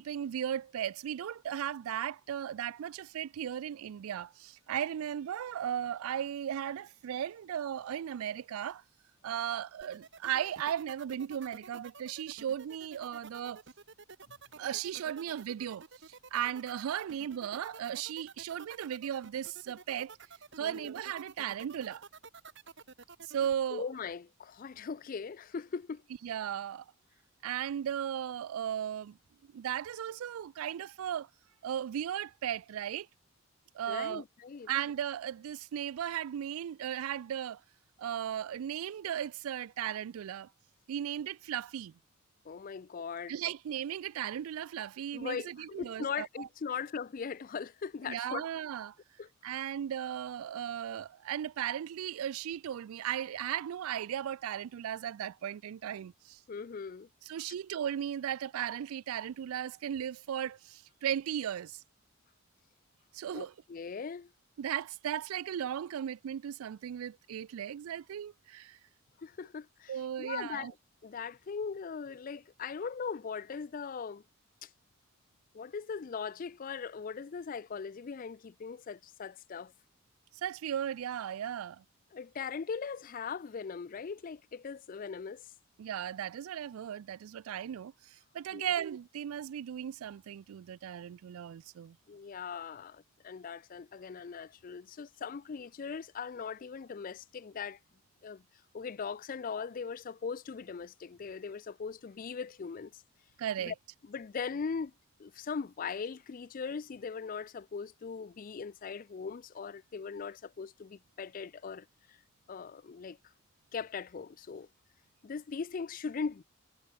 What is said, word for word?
keeping weird pets. We don't have that uh, that much of it here in India. I remember uh, I had a friend uh, in America. Uh, I I've never been to America, but she showed me uh, the uh, she showed me a video, and uh, her neighbor uh, she showed me the video of this uh, pet. Her neighbor had a tarantula. So Oh my God. Okay. yeah, and uh, uh, that is also kind of a, a weird pet, right? uh, Right, right. and uh, this neighbor had made uh, had uh, uh, named its uh, tarantula. He named it Fluffy. Oh my God. Like naming a tarantula Fluffy makes Wait, it even it's worse. not it's not fluffy at all. That's what. Yeah, and uh, uh, and apparently uh, she told me, I had no idea about tarantulas at that point in time. Mm-hmm. So she told me that apparently tarantulas can live for twenty years. So Okay. that's that's like a long commitment to something with eight legs, I think. So Yeah, yeah. that that thing, uh, like I don't know what is the what is the logic or what is the psychology behind keeping such such stuff. Such weird, yeah, yeah. Uh, tarantulas have venom, right? Like it is venomous. Yeah, that is what I've heard. That is what I know. But Okay. again, they must be doing something to the tarantula also. Yeah, and that's an, again unnatural. So some creatures are not even domestic. That uh, okay, dogs and all, they were supposed to be domestic. They they were supposed to be with humans. But, Correct. but then some wild creatures, see, they were not supposed to be inside homes, or they were not supposed to be petted or um, like kept at home. So this these things shouldn't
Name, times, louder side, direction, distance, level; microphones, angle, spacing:
voice 1, 0.0-8.8 9.2-13.6 14.6-20.2 20.6-22.0 23.2-23.8 26.2-26.9 27.4-29.2 29.5-31.3 31.6-33.1 33.7-34.2 34.7-37.6 38.0-40.5 40.9-41.9 43.3-46.5 48.0-49.0 49.4-56.4 57.3-61.8 63.1-63.5 64.6-68.8 69.9-70.7 80.4-81.8 85.8-92.0 103.4-103.7, right 9 dB, 90° right, 0.3 m, -36 dB
sound 1, 9.8-23.5, right 4 dB, 60° right, 1.6 m, -51 dB
voice 2, 20.6-20.9 23.7-26.0 33.9-34.7 42.5-43.4 45.1-48.5 49.2-49.5 56.5-57.1 63.3-64.3 69.2-69.9 70.2-70.7 71.0-74.2 74.6-74.7 75.5-79.7 82.1-85.5 88.5-88.7 92.1-97.8 98.2-98.4 98.7-103.0 103.6-103.7 104.1-104.9 105.2-112.2 112.5-113.2 113.7-114.7 115.2-116.4, left 5 dB, 40° left, 0.4 m, -40 dB
head